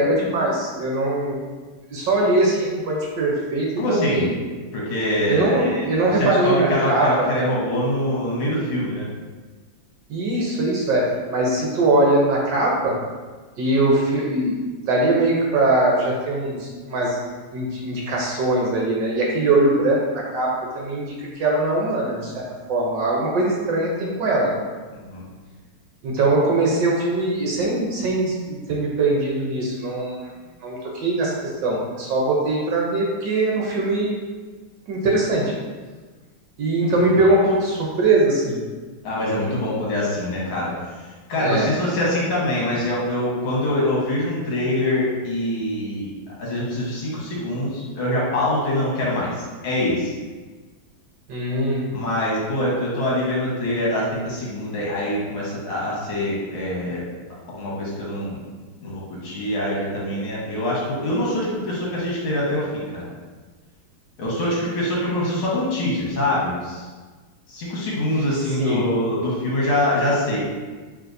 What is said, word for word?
Era demais. Eu não. Eu só olhei assim, o punch perfeito e Como não assim? vi. Eu não, Porque eu não você reparei descobre que na ela, que ela é cara. robô no, no meio do filme, né? Isso, isso é. Mas se tu olha na capa, e o filme daria meio que pra já ter uns, umas indi- indicações ali, né? E aquele olho branco da capa também indica que ela não é humana, de certa forma. Alguma coisa estranha tem com ela. Uhum. Então eu comecei o filme sem, sem ter me prendido nisso, não, não me toquei nessa questão. Eu só botei pra ver porque é um filme interessante. E então me pegou um pouco de surpresa, assim. Ah, mas é muito bom quando é assim, né, cara? Cara, eu não sei se É, você é assim também, mas eu, eu- quando eu, eu vejo um trailer e às vezes eu preciso de cinco segundos, eu já pauso e não quero mais. É esse. hum, Mas, pô, eu eu tô ali vendo o trailer, dá trinta segundos, aí, aí começa a ser é, alguma coisa que eu não, não vou curtir, aí também, né? Eu acho que eu não sou o tipo de pessoa que assiste trailer até o fim, cara. Eu sou o tipo de pessoa que eu preciso só de um teaser, sabe? Uns cinco segundos assim sim. do, do filme eu já, já sei.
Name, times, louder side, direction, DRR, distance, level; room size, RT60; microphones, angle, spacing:
voice 1, 0.0-1.4 1.9-4.3 5.3-7.3 10.1-13.0 13.6-14.6 14.9-17.2 17.5-20.5 20.8-22.4 22.7-24.5 26.0-30.3 30.6-31.3 31.6-34.1 34.9-35.5 36.6-38.6 41.4-41.7 51.3-51.9 68.6-68.8, right 2 dB, 65° right, -3 dB, 1.3 m, -21 dB
voice 2, 3.8-4.3 4.7-5.7 6.0-9.1 24.9-25.2 37.0-37.2 39.0-40.7 41.3-46.1 46.4-50.1 51.9-57.0 57.6-58.4 58.8-63.1 64.2-66.9 67.5-70.4, left 1 dB, 70° left, -5 dB, 2.0 m, -24 dB
6.0 x 3.3 x 2.6 m, 1.4 s
omnidirectional pair, 2.4 m